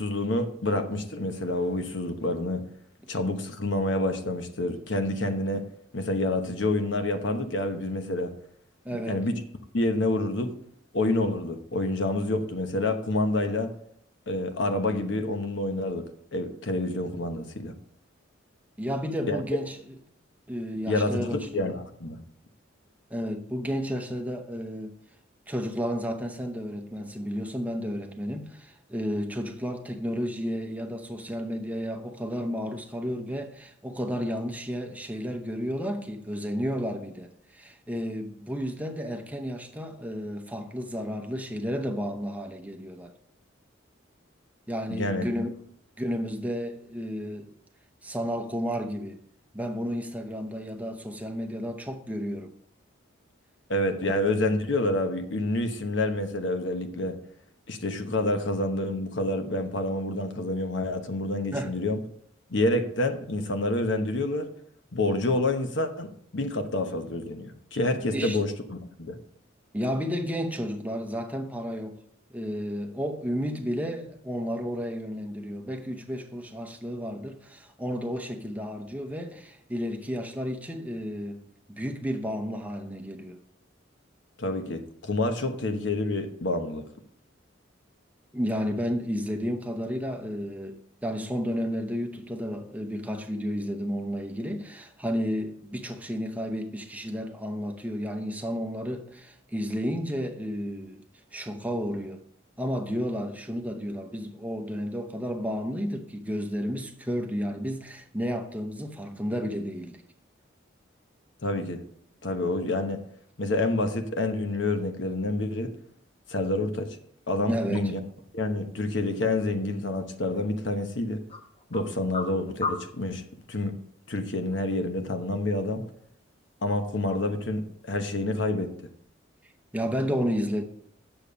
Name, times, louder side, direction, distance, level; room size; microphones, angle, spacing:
voice 1, 0.0-2.6 3.1-5.7 5.9-8.3 8.9-9.4 9.7-10.5 10.9-13.7 14.3-17.7 19.3-19.4 20.9-22.2 44.9-45.3 53.7-57.2 57.7-62.0 62.5-64.5 64.9-69.2 84.4-86.9 111.4-111.8 112.2-113.0 113.4-115.7 116.3-117.0 117.3-118.0 118.3-121.2 121.7-123.2 123.5-123.8 124.1-125.8 126.6-128.7, left 2 dB, 65° left, 1.0 m, -28 dB
voice 2, 8.8-9.3 18.8-20.0 20.5-21.5 23.1-25.0 25.5-43.1 44.7-45.5 46.0-47.5 48.0-49.2 49.5-52.5 61.5-61.7 68.1-68.4 69.7-72.0 72.3-83.4 88.3-101.0 101.3-102.2 102.6-110.0 117.5-118.0 129.7-130.6, equal, 10° right, 0.7 m, -32 dB
sound 1, 117.2-128.2, left 3 dB, 30° left, 1.0 m, -43 dB
9.0 x 7.1 x 5.1 m
head